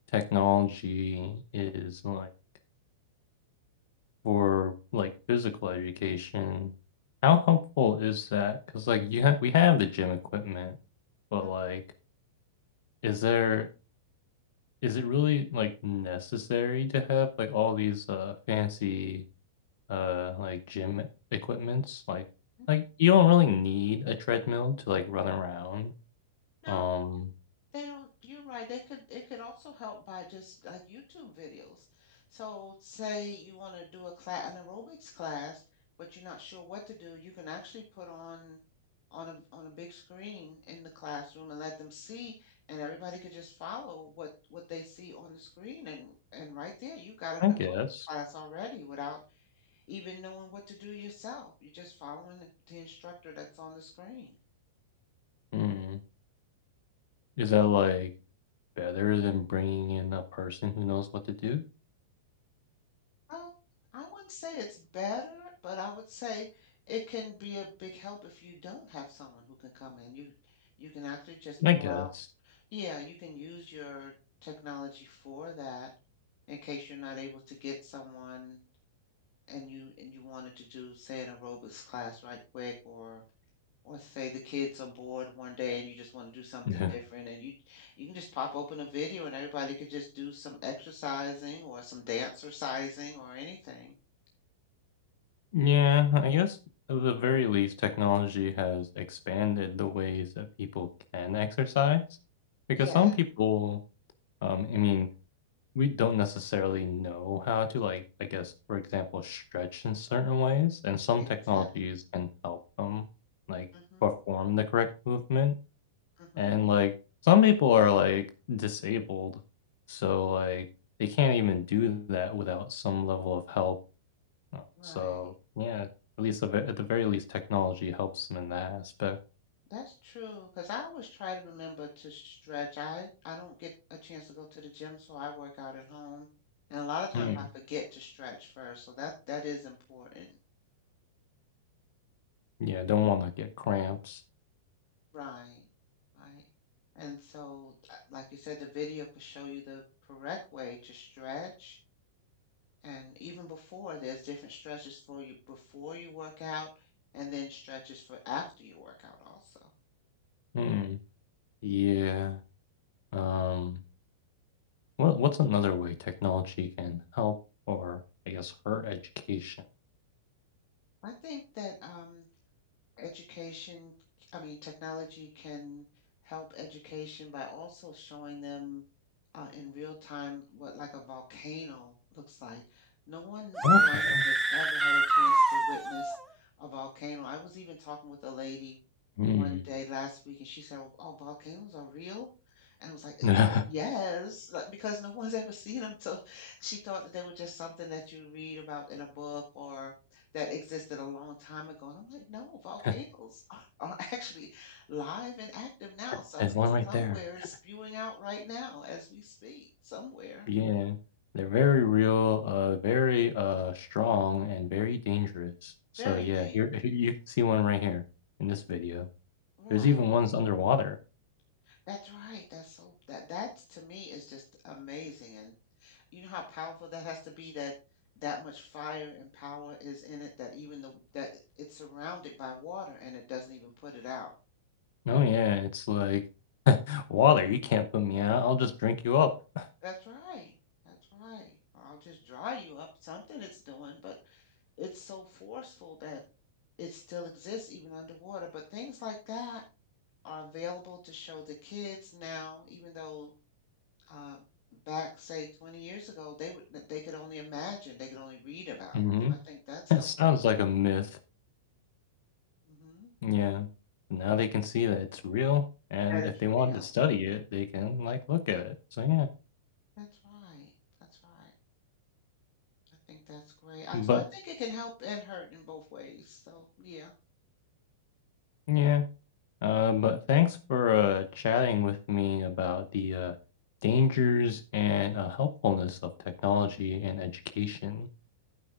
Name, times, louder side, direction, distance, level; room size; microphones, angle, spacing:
voice 1, 0.1-2.3 4.2-6.7 7.2-10.8 11.3-11.8 13.0-13.7 14.8-19.2 19.9-22.2 22.7-25.9 26.7-27.3 47.4-48.1 55.5-56.0 57.4-58.1 58.8-61.6 71.6-72.3 86.7-86.9 95.5-96.6 96.9-102.0 102.7-103.8 104.4-105.1 105.7-113.1 113.5-113.7 114.0-115.5 116.4-116.9 117.2-119.4 119.9-120.7 121.0-123.8 124.5-125.9 126.2-129.2 137.1-137.4 142.6-144.2 160.5-161.0 161.6-162.4 163.1-163.8 165.0-167.4 167.7-168.0 168.3-169.0 169.3-169.6 183.6-184.2 189.2-189.6 193.2-193.6 202.8-202.9 206.4-207.5 210.5-211.0 211.3-218.0 218.4-219.1 219.7-221.0 235.1-236.2 236.7-239.7 258.9-259.3 259.9-261.2 263.2-263.7 264.1-269.3 273.9-274.2 278.7-279.1 279.6-283.4 283.8-288.1, left 9 dB, 55° left, 0.8 m, -28 dB
voice 2, 27.7-35.6 36.1-38.6 39.1-47.7 48.1-54.3 63.3-63.5 63.9-72.1 72.4-74.1 74.4-75.9 76.5-78.6 79.5-83.2 83.8-93.9 102.7-103.1 111.5-111.7 113.7-114.0 116.2-116.7 124.8-125.3 129.7-133.7 134.0-136.3 136.7-140.3 145.1-145.7 146.2-146.4 146.9-149.8 150.1-151.8 152.8-156.9 157.1-159.5 171.0-172.2 173.0-173.9 174.3-175.8 176.2-178.8 179.3-188.8 189.3-192.3 192.5-206.5 206.8-210.5 216.0-216.6 219.6-220.0 221.6-225.5 225.8-227.7 228.2-231.3 231.6-234.3 239.8-240.5 240.8-246.2 246.8-249.6 250.2-253.3 254.1-254.4 254.9-260.1 262.7-263.1 266.1-266.8 270.0-270.7 271.2-271.5 273.1-277.1, left 7 dB, 40° left, 1.7 m, -41 dB
sound 1, 183.5-186.2, right 2 dB, 5° right, 0.4 m, -25 dB
11.5 x 9.2 x 2.5 m
supercardioid pair, 170°, 0 cm